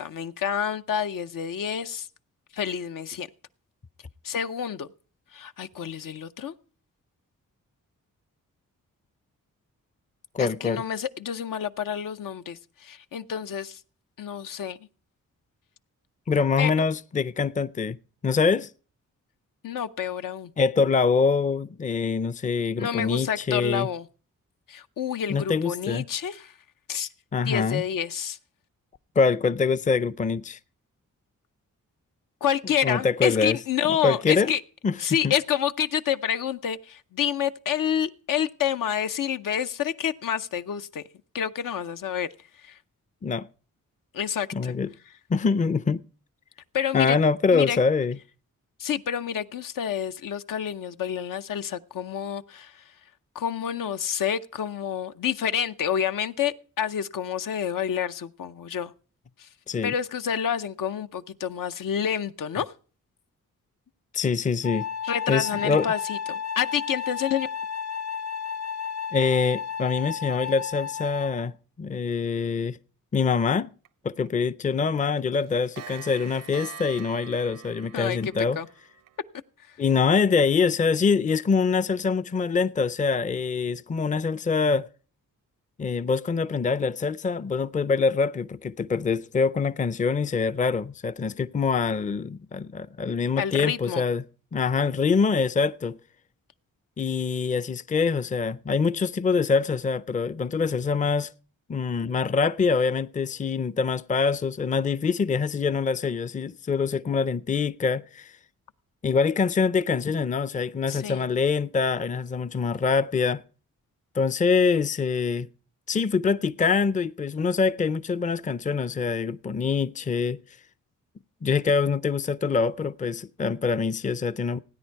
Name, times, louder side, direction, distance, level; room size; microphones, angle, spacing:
voice 1, 0.0-2.1 2.5-3.3 4.2-4.9 5.3-6.5 10.4-13.8 14.2-14.8 16.6-16.7 19.6-20.5 22.8-24.1 24.7-26.5 26.9-27.1 27.4-28.4 32.4-34.6 35.0-41.0 41.3-42.3 42.6-42.8 44.1-44.7 46.7-47.2 47.5-47.8 48.8-52.8 53.3-58.9 59.4-59.5 59.8-62.7 65.0-67.5 77.9-78.7 93.4-94.0 110.9-111.3, left 8 dB, 75° left, 0.8 m, -28 dB
voice 2, 10.3-10.8 16.3-18.0 18.2-18.7 20.6-23.9 25.3-26.0 27.3-27.8 29.2-30.6 32.8-33.6 34.0-34.5 34.8-34.9 35.2-35.3 43.2-43.5 44.5-44.9 45.3-46.0 46.9-48.2 59.7-59.9 64.1-64.9 65.3-65.9 69.1-71.5 71.8-72.8 73.1-73.7 74.0-78.6 79.8-84.9 85.8-94.2 94.5-96.0 97.0-101.3 101.7-108.3 109.0-113.4 114.1-115.5 115.9-120.4 121.4-124.6, left 5 dB, 25° left, 0.5 m, -24 dB
Wind instrument woodwind instrument, 64.6-71.4, left 7 dB, 55° left, 1.5 m, -33 dB
Clock, 73.8-73.9 74.3-74.4 74.7-74.8 75.1-79.2, right 12 dB, 75° right, 0.7 m, -44 dB
16.0 x 9.6 x 4.6 m
cardioid pair, 70°, 33 cm